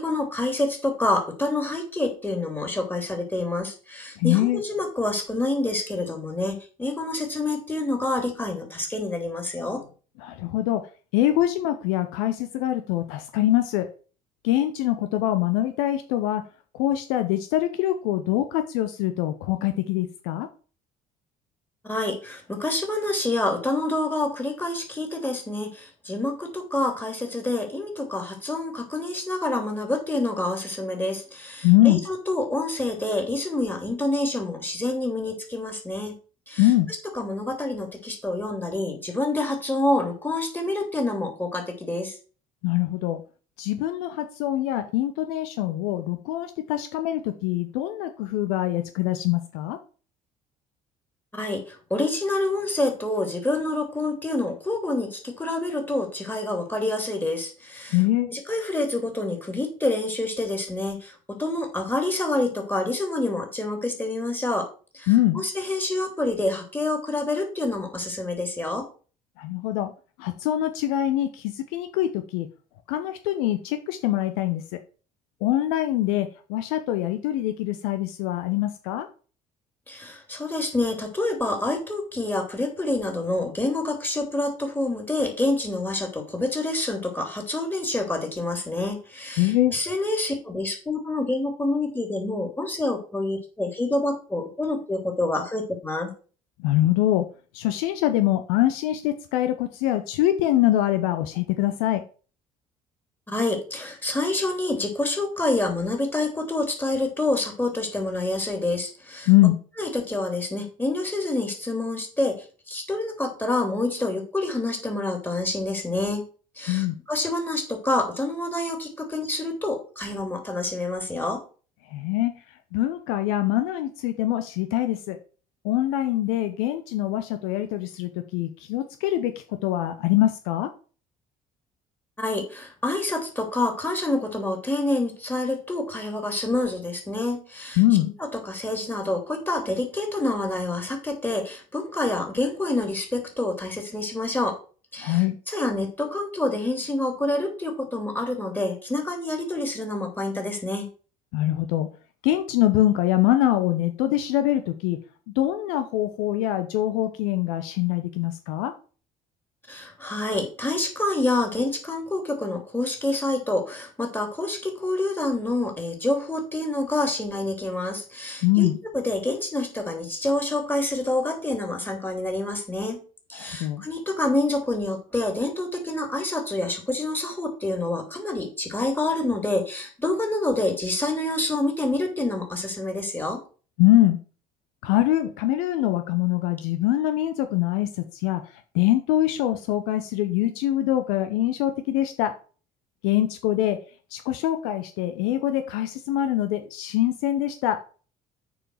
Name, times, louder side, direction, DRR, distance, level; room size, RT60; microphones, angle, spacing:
voice 1, 0.0-9.8 21.8-36.1 36.5-36.7 37.1-42.2 51.3-58.0 58.3-64.7 64.9-68.9 79.9-96.1 103.3-109.3 109.8-116.2 116.6-121.4 132.2-137.8 138.3-144.6 144.9-150.9 159.7-168.7 168.9-173.0 173.3-183.4, left 2 dB, 10° left, 3 dB, 3.1 m, -27 dB
voice 2, 4.2-4.6 10.2-10.8 11.1-13.9 14.4-16.4 16.7-20.5 31.6-32.0 36.6-36.9 42.6-43.2 43.6-49.8 57.9-58.3 65.1-65.4 69.4-69.9 70.2-72.5 72.9-74.6 75.4-79.1 89.4-89.7 96.6-97.3 97.5-102.0 109.3-109.6 116.7-117.0 121.9-122.3 122.7-125.2 125.6-130.7 137.8-138.2 145.0-145.4 151.3-151.9 152.2-155.0 155.3-158.7 168.4-168.8 173.3-173.9 183.8-184.2 184.8-188.4 188.7-192.3 193.0-193.8 194.1-197.8, left 14 dB, 65° left, 9 dB, 0.8 m, -23 dB
7.1 x 5.6 x 6.3 m, 0.38 s
figure-of-eight pair, 50°, 19 cm